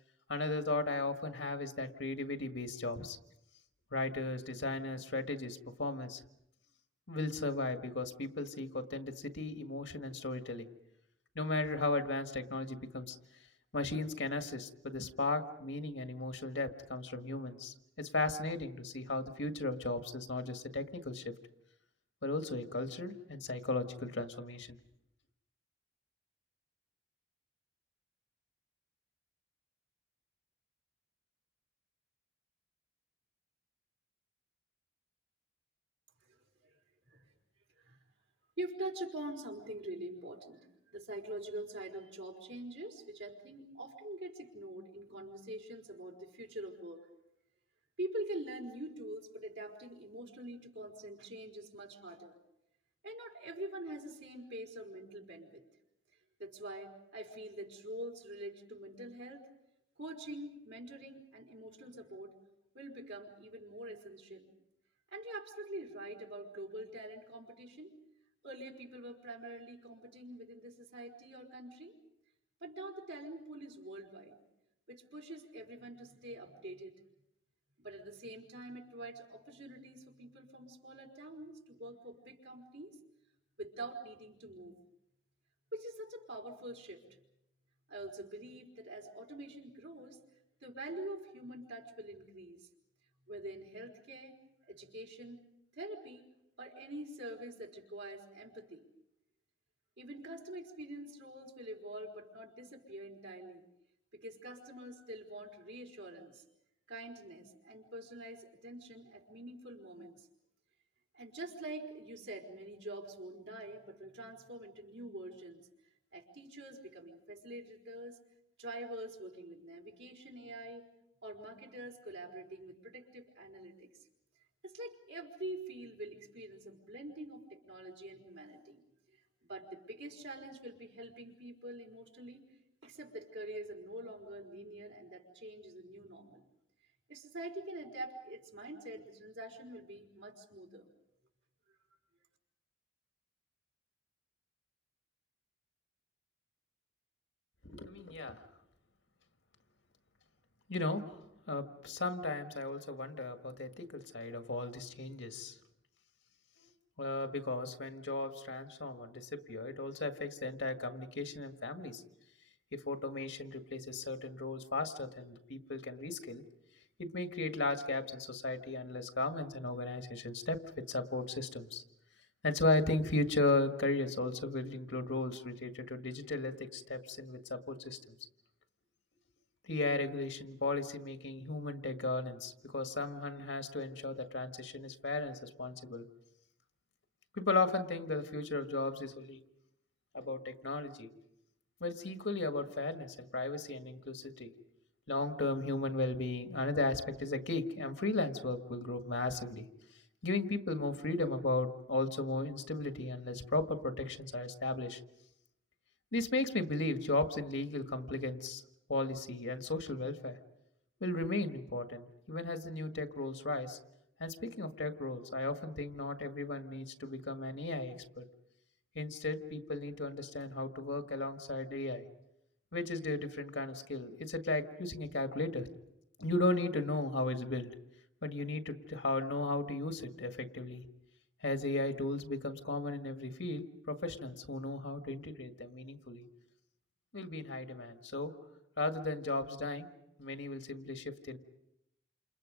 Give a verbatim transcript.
Another thought I often have is that creativity based jobs, writers, designers, strategists, performers, will survive because people seek authenticity, emotion, and storytelling. No matter how advanced technology becomes, machines can assist, but the spark, meaning, and emotional depth comes from humans. It's fascinating to see how the future of jobs is not just a technical shift, but also a cultural and psychological transformation. You've touched upon something really important, the psychological side of job changes, which I think often gets ignored in conversations about the future of work. People can learn new tools, but adapting emotionally to constant change is much harder. And not everyone has the same pace or mental bandwidth. That's why I feel that roles related to mental health, coaching, mentoring, and emotional support will become even more essential. And you're absolutely right about global talent competition. Earlier, people were primarily competing within the society or country, but now the talent pool is worldwide, which pushes everyone to stay updated. But at the same time, it provides opportunities for people from smaller towns to work for big companies without needing to move, which is such a powerful shift. I also believe that as automation grows, the value of human touch will increase, whether in healthcare, education, therapy, or any service that requires empathy. Even customer experience roles will evolve but not disappear entirely because customers still want reassurance, kindness, and personalized attention at meaningful moments. And just like you said, many jobs won't die but will transform into new versions, like teachers becoming facilitators, drivers working with navigation A I, or marketers collaborating with predictive analytics. It's like every field will experience a blending of technology and humanity. But the biggest challenge will be helping people emotionally accept that careers are no longer linear and that change is a new normal. If society can adapt its mindset, the transition will be much smoother. I mean, yeah, you know, uh, sometimes I also wonder about the ethical side of all these changes. Uh, because when jobs transform or disappear, it also affects the entire communication and families. If automation replaces certain roles faster than the people can reskill, it may create large gaps in society unless governments and organizations step with support systems. That's why I think future careers also will include roles related to digital ethics steps in with support systems. A I regulation, policy making, human tech governance, because someone has to ensure that transition is fair and responsible. People often think that the future of jobs is only about technology, but it's equally about fairness and privacy and inclusivity. Long term human well being. Another aspect is a gig, and freelance work will grow massively, giving people more freedom about also more instability unless proper protections are established. This makes me believe jobs in legal compliance, policy, and social welfare will remain important even as the new tech roles rise. And speaking of tech roles, I often think not everyone needs to become an A I expert. Instead, people need to understand how to work alongside A I, which is a different kind of skill. It's like using a calculator. You don't need to know how it's built, but you need to t- how, know how to use it effectively. As A I tools becomes common in every field, professionals who know how to integrate them meaningfully will be in high demand. So, rather than jobs dying, many will simply shift in.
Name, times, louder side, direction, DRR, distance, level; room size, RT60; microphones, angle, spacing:
voice 1, 0.3-3.2 3.9-6.2 7.1-10.7 11.4-13.2 13.7-21.3 22.2-24.8 147.6-148.5 150.7-151.1 151.5-155.5 157.0-162.0 162.7-166.4 167.0-171.8 172.4-178.0 179.7-186.0 187.4-189.4 190.1-191.1 191.8-194.5 195.1-199.6 200.2-205.0 206.1-208.6 208.9-210.4 211.0-213.8 214.2-218.2 219.0-222.1 222.7-225.7 226.2-227.7 228.2-230.8 231.4-236.2 237.1-238.3 238.8-239.9 240.2-241.4, left 2 dB, 85° left, 6 dB, 1.8 m, -36 dB
voice 2, 38.6-47.0 48.0-52.3 53.0-55.6 56.4-59.5 60.0-62.3 62.7-64.5 65.1-67.9 68.4-71.9 72.6-74.4 74.9-76.9 77.8-82.9 83.6-84.7 85.7-87.0 87.9-90.2 90.6-92.7 93.3-94.4 94.7-95.5 95.8-96.2 96.6-98.9 100.0-103.6 104.1-106.4 106.9-110.3 111.1-115.6 116.1-118.2 118.6-120.9 121.2-123.9 124.6-128.8 129.5-132.5 132.8-136.4 137.1-140.9, right 1 dB, 85° right, 0 dB, 4.9 m, -45 dB
29.0 x 28.5 x 5.2 m, 0.81 s
head